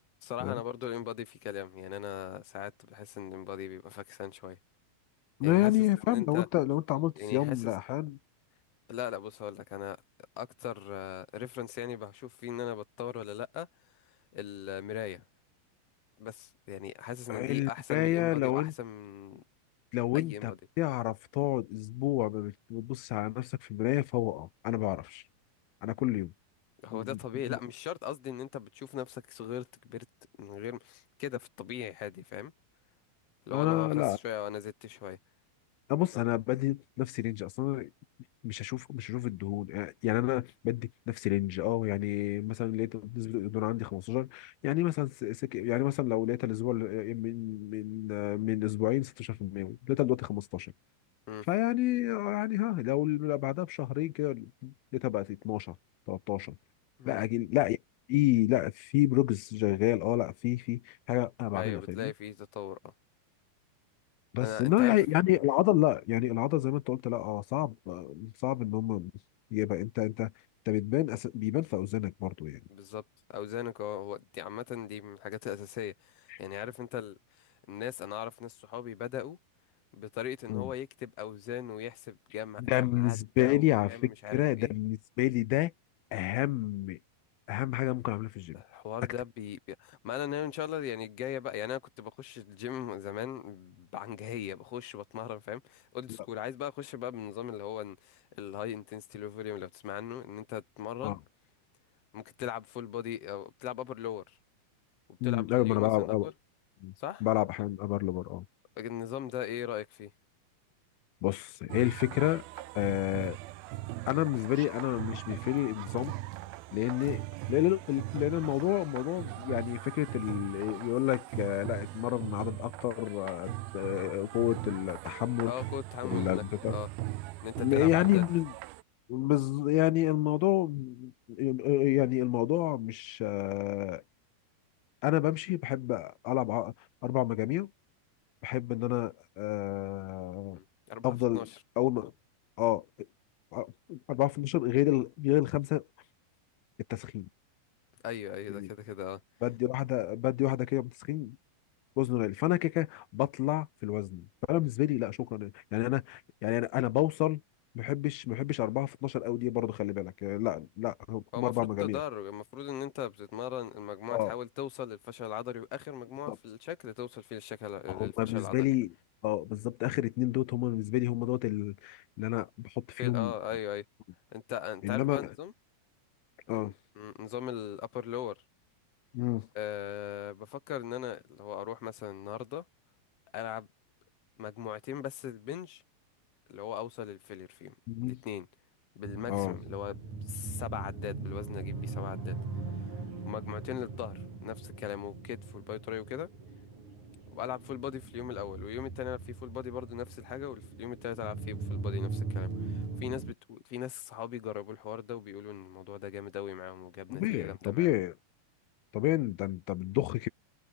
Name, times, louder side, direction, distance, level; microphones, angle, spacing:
voice 1, 0.2-4.6 5.4-5.7 6.1-6.5 7.2-7.6 8.9-10.0 10.4-13.7 14.3-15.2 16.2-19.4 20.1-20.6 26.8-30.1 30.4-32.5 33.5-35.2 51.3-51.5 57.0-57.3 61.5-62.9 64.4-65.0 65.4-65.5 72.7-73.0 73.3-79.4 79.9-84.7 88.5-101.2 102.1-104.3 105.2-106.2 107.0-107.3 108.8-110.1 125.5-126.4 126.7-126.9 127.4-128.2 140.5-141.6 148.0-149.2 161.3-168.7 173.0-173.8 174.3-175.5 176.5-178.4 179.6-182.6 183.3-183.7 184.4-185.8 186.5-187.7 188.0-188.5 189.0-190.0 190.3-192.4 193.3-196.3 197.4-207.9, left 11 dB, 50° left, 2.3 m, -39 dB
voice 2, 5.4-8.2 17.3-18.7 19.9-20.5 20.8-25.2 25.8-26.3 26.9-27.2 27.5-27.6 33.5-34.2 35.9-37.9 38.4-50.7 51.5-55.8 56.1-56.6 57.1-57.8 58.1-62.1 64.3-69.1 69.5-70.3 70.7-72.6 80.5-80.6 82.6-85.7 86.1-87.0 87.5-88.6 101.0-101.2 105.2-106.3 106.8-106.9 107.2-108.5 111.2-112.4 112.8-113.4 114.1-116.1 116.7-125.5 126.0-126.8 127.6-128.5 129.1-134.0 135.0-136.7 137.0-137.7 138.4-140.6 141.0-141.5 141.8-142.1 142.6-142.9 143.5-145.8 146.9-147.3 148.5-148.7 149.4-151.4 152.0-157.4 157.8-162.0 164.1-164.3 166.3-166.4 167.9-168.9 169.2-173.3 174.8-175.3 176.5-176.7 179.1-179.5 187.9-188.2 189.3-189.6 207.1-208.1 208.9-210.3, left 17 dB, 90° left, 2.6 m, -30 dB
sound 1, 111.7-128.8, right 17 dB, 90° right, 2.7 m, -40 dB
sound 2, 189.0-203.3, right 4 dB, 50° right, 8.1 m, -40 dB
omnidirectional pair, 4.2 m